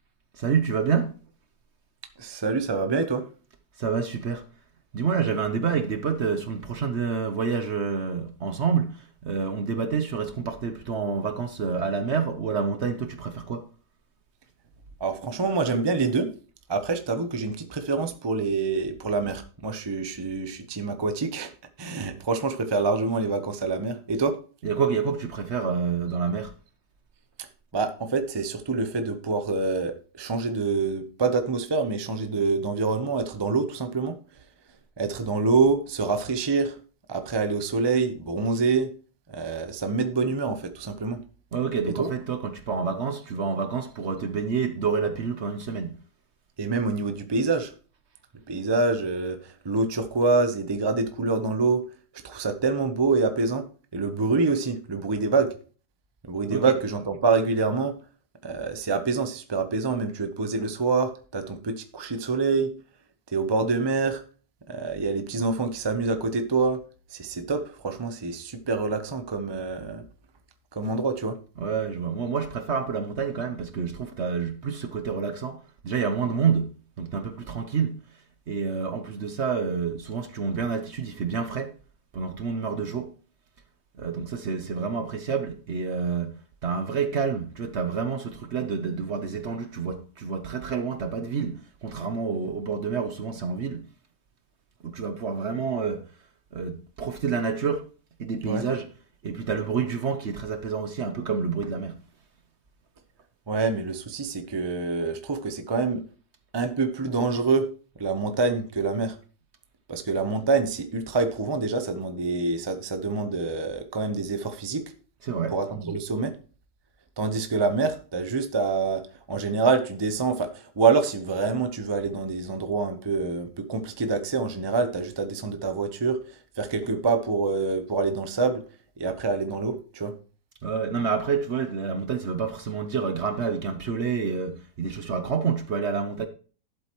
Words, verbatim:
Salut, tu vas bien? Salut, ça va bien et toi? Ça va super. Dis-moi, là, j'avais un débat avec des potes euh, sur notre prochain euh, voyage euh, ensemble. Euh, on débattait sur est-ce qu'on partait plutôt en vacances euh, à la mer ou à la montagne. Toi, tu préfères quoi? Alors franchement, moi j'aime bien les deux. Après, je t'avoue que j'ai une petite préférence pour les pour la mer. Moi, je suis, je suis, je suis team aquatique. Franchement, je préfère largement les vacances à la mer. Et toi? Il y a quoi, il y a quoi que tu préfères euh, dans la mer? Bah, en fait, c'est surtout le fait de pouvoir euh, changer de, pas d'atmosphère, mais changer de, d'environnement, être dans l'eau tout simplement. Être dans l'eau, se rafraîchir, après aller au soleil, bronzer, euh, ça me met de bonne humeur en fait, tout simplement. Ouais, ok, Et donc en toi? fait, toi, quand tu pars en vacances, tu vas en vacances pour euh, te baigner et te dorer la pilule pendant une semaine. Et même au niveau du paysage. Le paysage, euh, l'eau turquoise, les dégradés de couleurs dans l'eau, je trouve ça tellement beau et apaisant. Et le bruit aussi, le bruit des vagues. Le bruit des Ok. vagues que j'entends pas régulièrement, euh, c'est apaisant, c'est super apaisant. Même tu veux te poser le soir, tu as ton petit coucher de soleil, tu es au bord de mer, euh, il y a les petits enfants qui s'amusent à côté de toi. C'est c'est top, franchement, c'est super relaxant comme, euh, comme endroit, tu vois. Ouais, je vois. Moi, moi, je préfère un peu la montagne quand même parce que je trouve que tu as plus ce côté relaxant. Déjà, il y a moins de monde, donc tu es un peu plus tranquille. Et euh, en plus de ça, euh, souvent, si tu montes bien en altitude, il fait bien frais pendant que tout le monde meurt de chaud. Euh, donc ça, c'est c'est vraiment appréciable. Et euh, tu as un vrai calme. Tu vois, tu as vraiment ce truc-là de, de- de voir des étendues. Tu vois, tu vois très très loin, tu pas de ville. Contrairement au, au bord de mer où souvent c'est en ville, où tu vas pouvoir vraiment euh, euh, profiter de la nature et des Ouais. paysages. Et puis tu as le bruit du vent qui est très apaisant aussi, un peu comme le bruit de la mer. Ouais, mais le souci, c'est que je trouve que c'est quand même un peu plus dangereux la montagne que la mer. Parce que la montagne, c'est ultra éprouvant déjà, ça demande des, ça, ça demande euh, quand même des efforts physiques C'est vrai. pour atteindre le sommet. Tandis que la mer, t'as juste à... En général, tu descends, enfin... Ou alors, si vraiment tu veux aller dans des endroits un peu, euh, un peu compliqués d'accès, en général, t'as juste à descendre de ta voiture, faire quelques pas pour, euh, pour aller dans le sable, et après aller dans l'eau, tu vois. Euh, non, mais après, tu vois, la montagne, ça veut pas forcément dire euh, grimper avec un piolet et, euh, et des chaussures à crampons. Tu peux aller à la montagne.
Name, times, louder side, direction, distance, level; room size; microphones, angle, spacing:
voice 1, 0.3-1.1 3.8-4.4 4.9-13.6 24.6-26.5 41.5-46.0 56.5-56.7 71.6-78.0 78.5-81.7 82.1-83.1 83.9-86.3 86.6-93.9 94.8-96.1 96.5-97.8 98.2-98.9 99.2-102.0 115.2-115.5 130.6-136.3, right 6 dB, 50° right, 0.9 m, -28 dB
voice 2, 2.2-3.2 15.0-16.3 16.7-21.5 21.8-24.3 27.7-34.2 35.0-36.8 37.1-38.9 39.3-41.2 41.8-42.1 46.6-47.7 48.5-51.8 52.2-53.6 53.9-55.5 56.3-57.9 58.4-62.7 63.3-64.2 64.7-66.8 67.1-70.0 70.7-71.3 98.4-98.6 103.5-106.0 106.5-107.6 108.0-109.2 109.9-114.8 115.5-116.3 117.2-119.0 119.3-126.2 126.6-128.6 129.0-130.1, right 4 dB, 30° right, 0.5 m, -26 dB
12.0 x 7.7 x 3.0 m
omnidirectional pair, 1.8 m